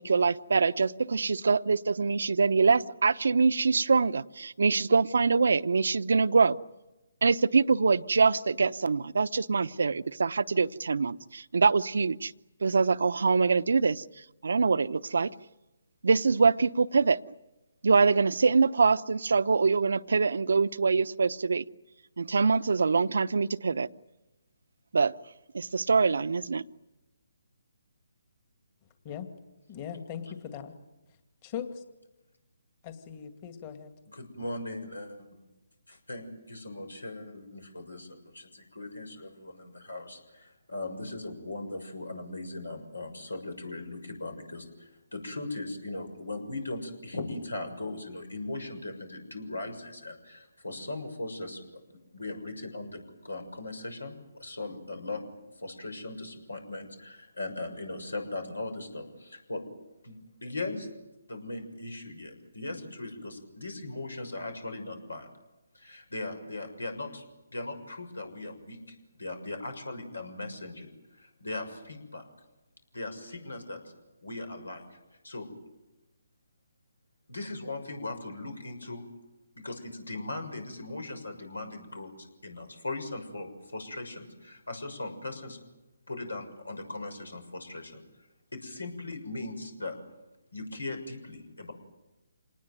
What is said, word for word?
your life better. Just because she's got this doesn't mean she's any less. Actually, it means she's stronger. It means she's going to find a way. It means she's going to grow. And it's the people who adjust that get somewhere. That's just my theory, because I had to do it for ten months. And that was huge, because I was like, oh, how am I going to do this? I don't know what it looks like. This is where people pivot. You're either going to sit in the past and struggle, or you're going to pivot and go to where you're supposed to be. And ten months is a long time for me to pivot. But it's the storyline, isn't it? Yeah. Yeah, thank you for that. Chooks, I see you. Please go ahead. Good morning. Um, thank you so much, Sharon, for this opportunity. Greetings to everyone in the house. Um, this is a wonderful and amazing um, um, subject to really look about, because the truth is, you know, when we don't hit our goals, you know, emotion definitely do rises. And for some of us, as we have written on the um, comment section, I saw a lot of frustration, disappointment, and um, you know, self-doubt and all this stuff. But here's the main issue here. Here's the truth, because these emotions are actually not bad. They are they are they are not they are not proof that we are weak. They are they are actually a messenger. They are feedback. They are signals that we are alive. So this is one thing we have to look into, because it's demanding. These emotions are demanding growth in us. For instance, for frustrations, I saw some persons put it down on the comment section. Frustration. It simply means that you care deeply about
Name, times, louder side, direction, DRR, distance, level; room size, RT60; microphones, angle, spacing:
voice 1, 0.0-6.6 7.2-12.3 12.6-14.0 14.4-15.3 16.0-17.2 17.8-21.6 22.2-23.9 24.9-25.1 25.5-26.6, right 4 dB, 70° right, 13 dB, 0.8 m, -24 dB
voice 2, 29.7-30.7 31.4-31.8 32.8-33.9, left 8 dB, 30° left, 7 dB, 2.4 m, -39 dB
voice 3, 34.1-35.5 35.9-51.6 52.1-55.2 55.6-59.6 60.0-60.9 61.3-65.3 65.7-67.2 67.5-70.9 71.2-72.2 72.9-73.8 74.2-75.0 75.2-75.5 77.3-79.0 79.5-82.1 82.4-85.6 86.1-88.0 88.5-89.9 90.5-91.7, left 2 dB, 90° left, 7 dB, 6.7 m, -39 dB
27.0 x 20.0 x 9.4 m, 1.0 s
figure-of-eight pair, 150°, 0 cm